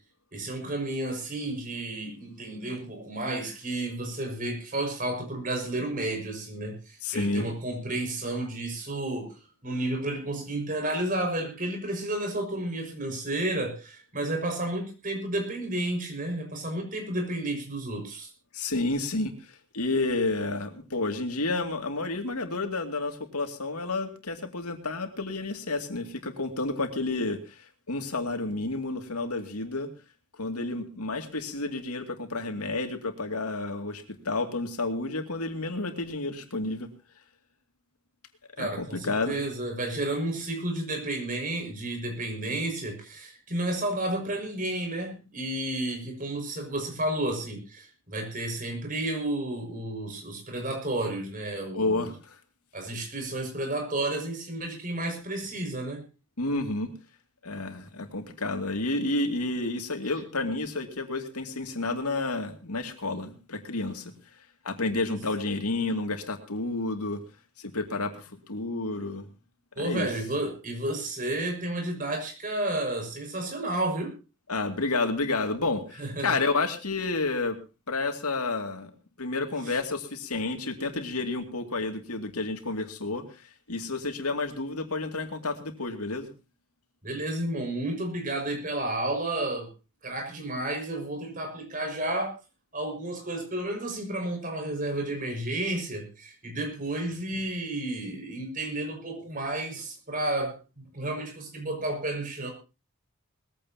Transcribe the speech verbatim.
Esse é um caminho, assim, de entender um pouco mais que você vê que faz falta pro brasileiro médio, assim, né? Ele ter uma Sim, compreensão disso no nível para ele conseguir internalizar, velho. Porque ele precisa dessa autonomia financeira, mas vai passar muito tempo dependente, né? Vai passar muito tempo dependente dos outros. sim, sim. E, pô, hoje em dia a ma- a maioria esmagadora da, da nossa população ela quer se aposentar pelo I N S S, né? Fica contando com aquele um salário mínimo no final da vida, quando ele mais precisa de dinheiro para comprar remédio, para pagar o hospital, plano de saúde, é quando ele menos vai ter dinheiro disponível. É Cara, com complicado. certeza. Vai gerando um ciclo de dependen de dependência que não é saudável para ninguém, né? E que, como você você falou, assim, vai ter sempre o- os, os predatórios, né? O- Boa. as instituições predatórias em cima de quem mais precisa, né? Uhum. É, é complicado. E, e, e isso, aí- eu, para mim, isso aqui é coisa que tem que ser ensinado na, na escola, para criança. Aprender a juntar o dinheirinho, não gastar tudo, se preparar para o futuro. É Pô, velho, e isso. vo- e você tem uma didática sensacional, viu? Ah, obrigado, obrigado. Bom, cara, eu acho que para essa primeira conversa é o suficiente. Tenta digerir um pouco aí do que, do que a gente conversou. E se você tiver mais dúvida, pode entrar em contato depois, beleza? Beleza, irmão. Muito obrigado aí pela aula. Craque demais. Eu vou tentar aplicar já algumas coisas, pelo menos assim, para montar uma reserva de emergência e depois ir entendendo um pouco mais para realmente conseguir botar o pé no chão.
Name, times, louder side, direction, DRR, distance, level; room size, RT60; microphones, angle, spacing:
voice 1, 0.3-18.3 38.6-52.1 52.7-56.0 69.8-74.1 76.0-76.4 79.6-79.8 87.0-89.7 90.0-92.4 92.7-102.5, right 1 dB, 35° right, 4 dB, 5.8 m, -32 dB
voice 2, 7.0-7.5 18.5-29.9 30.4-36.9 38.6-39.4 51.7-52.4 56.4-56.9 57.4-64.1 64.6-67.2 67.6-69.3 69.8-70.1 74.5-77.6 77.9-78.9 79.2-83.4 83.7-86.3, left 3 dB, 90° left, 6 dB, 2.4 m, -30 dB
21.0 x 15.5 x 2.9 m, 0.31 s
head